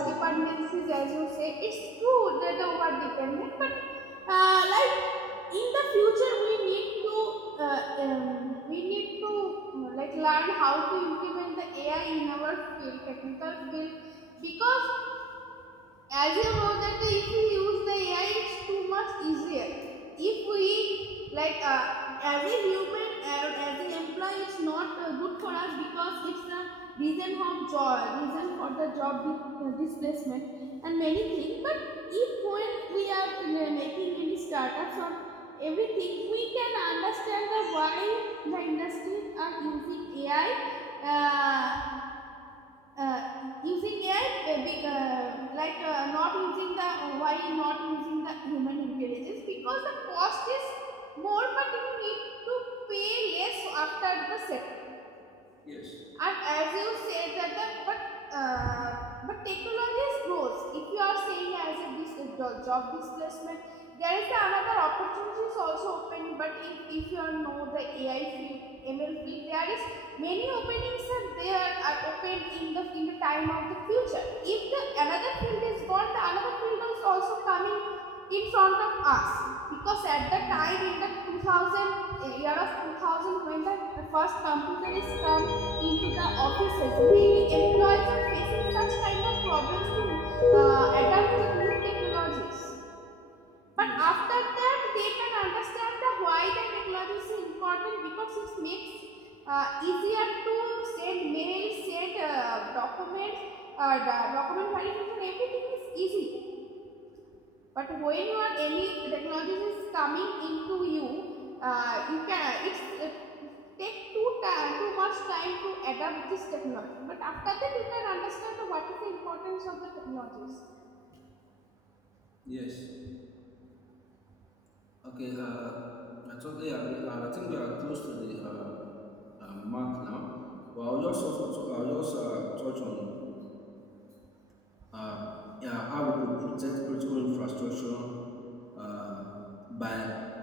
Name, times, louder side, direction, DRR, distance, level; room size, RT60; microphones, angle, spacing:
voice 1, 0.0-3.7 4.3-4.9 5.5-14.9 16.1-19.7 20.2-20.9 21.3-21.9 22.2-26.7 27.0-30.4 30.8-31.8 32.1-35.2 35.6-41.8 43.0-43.3 43.6-50.7 51.2-52.2 52.5-54.6 56.2-58.0 58.3-69.8 70.2-77.8 78.3-79.3 79.7-92.7 93.8-98.8 99.5-103.4 103.8-106.3 107.8-111.2 111.6-113.1 113.4-113.5 113.8-119.8 120.1-120.6, right 3 dB, 25° right, 3 dB, 0.7 m, -30 dB
voice 2, 37.5-37.8 55.6-56.0 80.4-80.6 93.8-93.9 122.4-122.9 125.0-125.8 126.2-128.8 129.4-130.3 130.7-133.1 134.9-135.3 135.6-138.1 138.7-139.3 139.7-140.1, left 1 dB, ahead, -6 dB, 3.0 m, -35 dB
sound 1, 84.8-92.2, left 2 dB, 15° left, 1.6 m, -26 dB
13.5 x 8.2 x 5.9 m, 3.0 s
cardioid pair, 130°, 13 cm